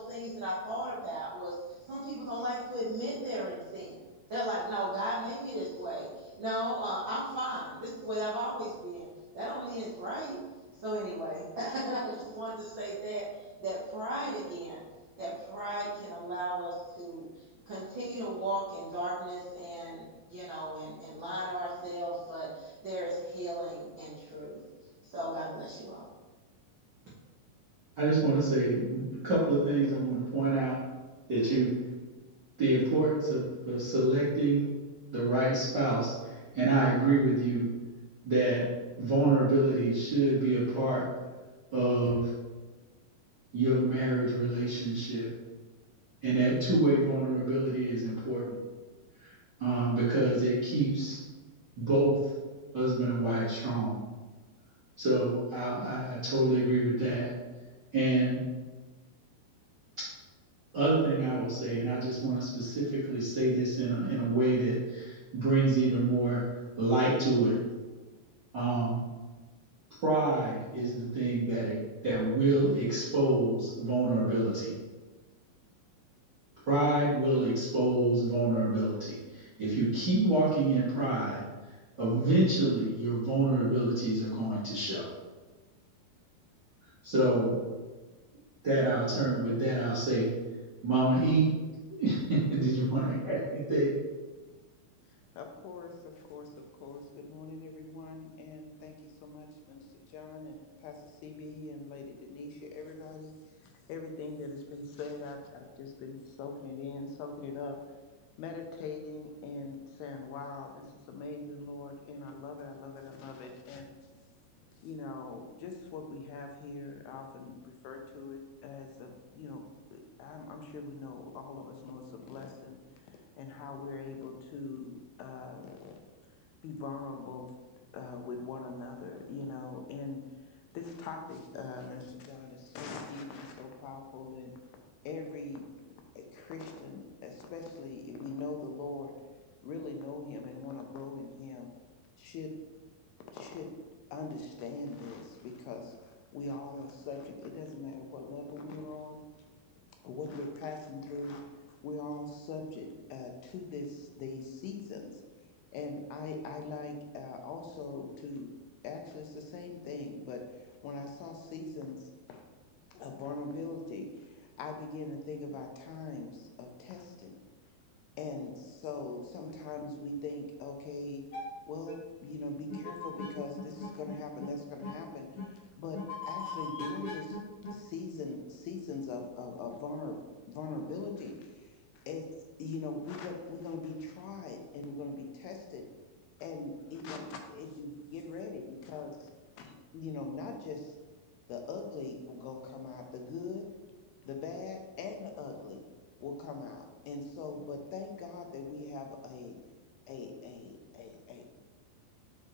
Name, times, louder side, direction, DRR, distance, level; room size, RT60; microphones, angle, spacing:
voice 1, 0.0-4.0 4.3-9.1 9.3-10.5 10.8-14.8 15.2-17.3 17.7-24.6 25.0-26.1, right 1 dB, 85° right, -9 dB, 1.0 m, -36 dB
voice 2, 28.0-30.8 31.3-31.7 32.6-34.6 35.1-37.7 38.2-38.7 39.0-41.0 41.7-42.3 43.5-45.3 46.2-48.6 49.2-51.2 51.8-52.3 52.7-54.0 55.0-57.3 57.9-58.4 60.7-66.4 66.8-67.6 68.5-69.0 70.0-71.8 72.0-74.7 76.7-81.4 82.0-85.1 87.0-87.6 88.6-90.3 90.8-91.4 91.9-93.9, right 2 dB, 60° right, -11 dB, 1.1 m, -27 dB
voice 3, 95.4-103.4 103.6-107.8 108.4-113.9 114.8-119.6 119.9-122.8 123.1-126.0 126.6-127.5 127.9-130.2 130.5-134.5 135.1-139.2 139.6-141.7 142.2-142.5 143.3-143.7 144.1-149.2 150.0-155.2 155.7-158.5 158.8-162.4 162.9-167.4 168.2-171.3 171.7-177.4 177.7-180.2 180.5-185.9 186.4-189.3 189.6-191.0 191.5-193.8 194.2-195.8 196.2-199.6 200.1-201.5, left 3 dB, 90° left, 4 dB, 2.8 m, -42 dB
sound 1, 171.3-171.4 171.9-172.0 172.7-174.1 174.4-174.5 174.8-174.9 175.4-175.5 175.9-177.7, left 4 dB, 55° left, 3.5 m, -39 dB
7.5 x 4.5 x 3.1 m, 1.3 s
omnidirectional pair, 4.5 m